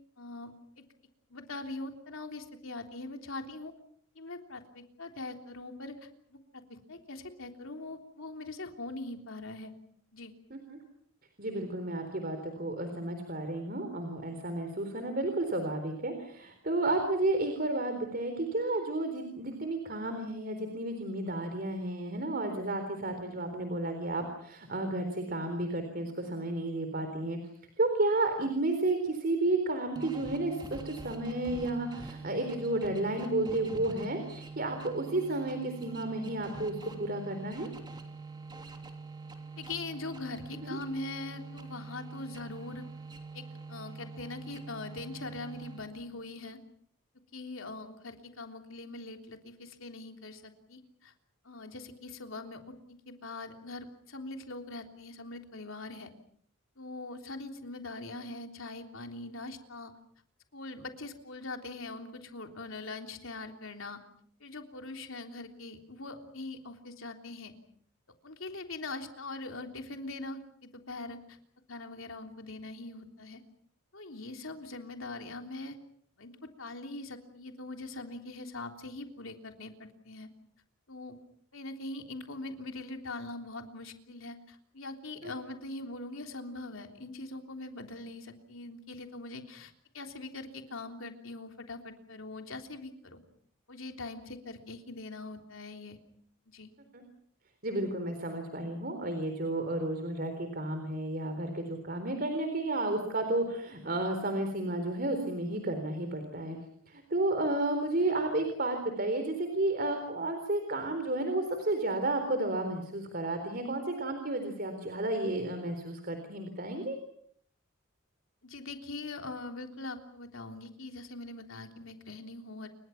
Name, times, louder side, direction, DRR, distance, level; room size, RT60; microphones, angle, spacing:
voice 1, 0.2-0.5 0.8-0.9 1.3-3.7 4.2-9.7 10.1-10.3 39.6-42.8 43.3-46.6 47.3-51.1 51.4-52.6 52.9-56.1 56.8-59.9 60.5-64.0 64.4-67.5 68.2-71.4 71.7-73.4 73.9-75.8 76.2-80.3 80.9-81.2 81.5-93.2 93.7-96.0 96.5-96.7 118.4-122.7, left 2 dB, 70° left, 4 dB, 3.5 m, -42 dB
voice 2, 11.4-27.4 27.8-37.7 40.6-40.8 85.2-85.3 96.9-97.0 97.6-106.6 106.9-117.0, right 2 dB, 45° right, 6 dB, 3.9 m, -32 dB
sound 1, 30.0-46.1, right 3 dB, 20° right, 3.1 m, -45 dB
29.0 x 25.0 x 5.9 m, 0.63 s
head